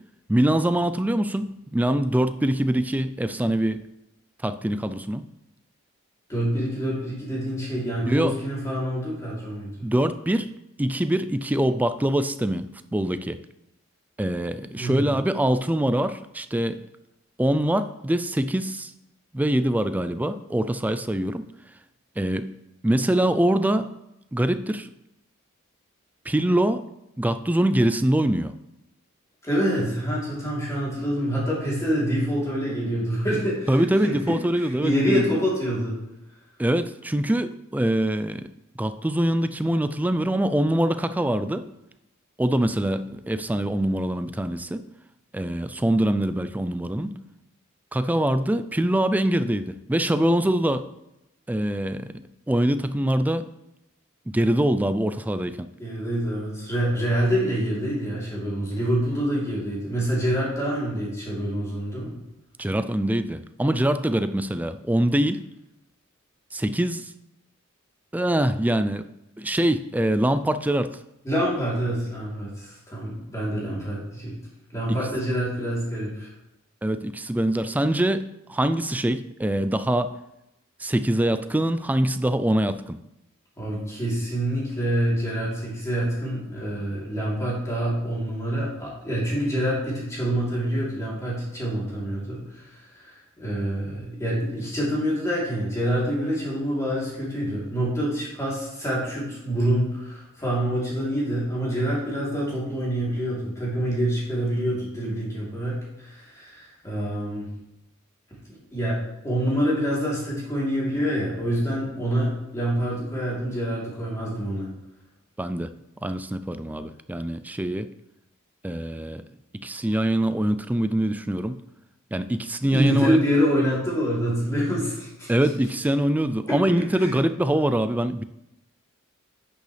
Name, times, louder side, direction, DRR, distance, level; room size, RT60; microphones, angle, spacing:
voice 1, 0.3-3.8 4.4-5.2 8.1-8.3 9.8-10.5 10.8-13.4 14.2-16.8 17.4-18.9 19.3-21.4 22.2-22.5 22.8-23.9 24.3-24.9 26.3-26.8 27.2-28.5 33.7-35.4 36.6-38.5 38.8-41.6 42.4-44.8 45.3-47.2 47.9-50.8 51.5-52.1 52.5-53.5 54.3-55.7 62.6-65.4 66.5-67.1 68.1-69.0 69.4-70.9 74.9-75.0 76.8-80.1 80.8-83.0 115.4-115.7 116.0-117.9 118.6-119.2 119.5-121.6 122.1-123.2 125.3-128.2, right 1 dB, 10° right, 11 dB, 0.3 m, -24 dB
voice 2, 6.3-9.7 14.8-15.1 29.4-34.1 34.5-36.0 55.8-62.2 71.2-74.3 74.7-76.3 83.6-107.5 108.7-109.0 109.2-114.7 122.7-125.3 126.5-127.1, equal, 15° left, -7 dB, 3.2 m, -26 dB
10.5 x 6.6 x 3.3 m, 0.89 s
head